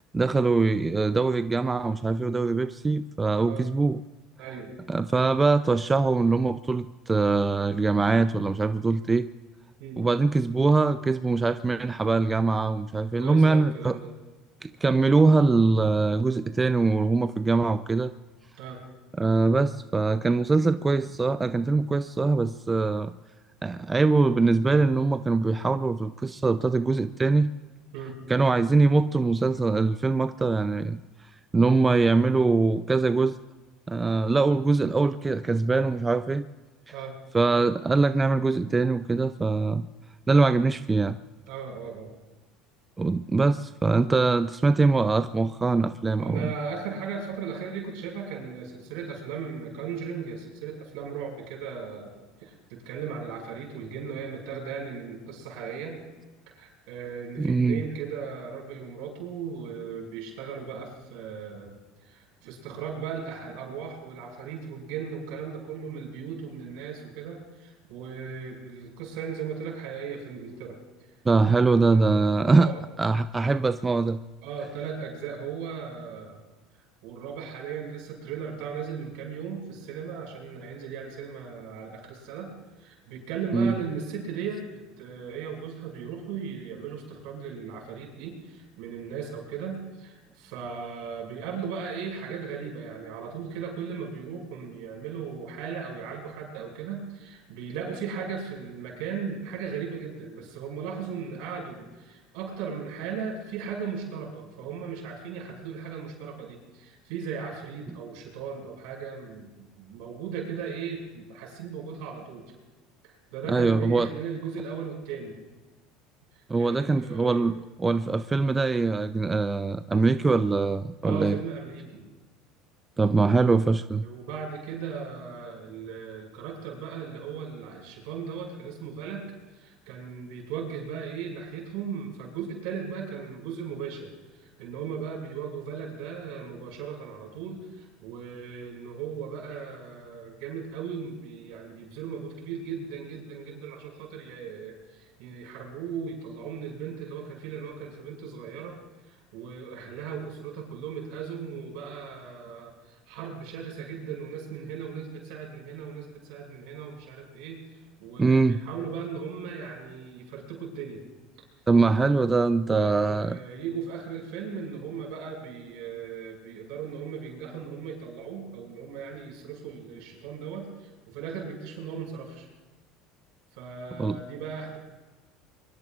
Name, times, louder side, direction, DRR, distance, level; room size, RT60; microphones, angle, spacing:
voice 1, 0.1-4.0 4.9-9.3 10.0-14.0 14.6-18.1 19.2-23.1 23.6-27.5 28.3-31.0 31.5-33.4 33.9-36.5 37.3-39.9 40.3-41.2 43.0-46.4 57.4-57.8 71.3-72.7 73.0-74.2 83.5-83.7 113.5-114.1 116.5-121.4 123.0-124.1 158.2-158.6 161.7-163.4 174.0-174.2, right 3 dB, 20° right, 11 dB, 0.5 m, -23 dB
voice 2, 4.4-4.8 9.8-10.0 13.2-14.1 18.6-18.8 27.9-28.2 36.9-37.2 41.5-42.1 46.2-56.0 56.5-61.7 62.0-70.8 71.1-71.2 71.9-72.2 72.5-72.8 74.4-76.4 77.0-112.4 113.0-115.4 116.3-117.6 121.0-122.0 124.0-129.3 129.5-148.8 149.0-157.6 158.0-161.0 162.7-172.5 173.5-174.8, right 6 dB, 70° right, 1 dB, 6.1 m, -37 dB
24.0 x 23.5 x 2.5 m, 1.2 s
hypercardioid pair, 85°, 0 cm